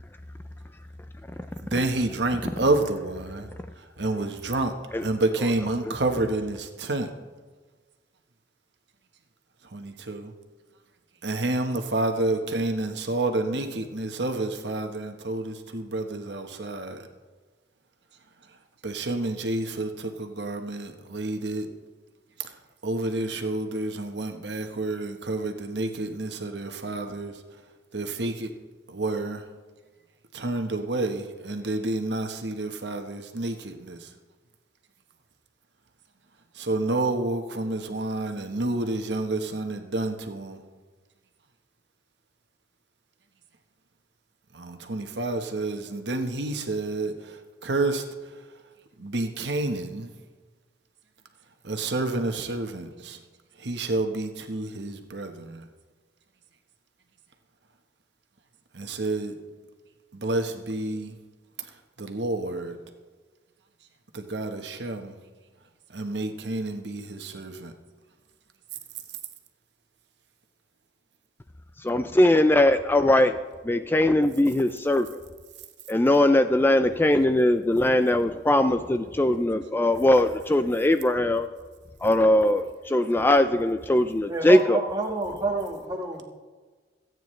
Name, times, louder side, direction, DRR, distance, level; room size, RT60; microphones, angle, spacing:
voice 1, 1.6-3.5 4.0-4.7 5.0-7.1 9.7-10.3 11.2-17.1 18.8-21.7 22.4-22.5 22.8-27.3 27.9-28.5 28.9-29.4 30.3-34.1 36.6-40.6 44.5-48.0 49.0-50.1 51.6-53.2 53.6-55.7 58.7-59.3 60.1-61.2 62.0-62.8 64.1-65.1 65.9-67.7, right 2 dB, 70° right, 5 dB, 1.2 m, -29 dB
voice 2, 71.8-73.4 73.7-75.1 75.9-81.5 82.0-84.8, left 1 dB, 10° left, 9 dB, 0.4 m, -21 dB
voice 3, 84.3-86.3, right 3 dB, 20° right, 0 dB, 1.6 m, -28 dB
27.5 x 9.3 x 3.2 m, 1.4 s
head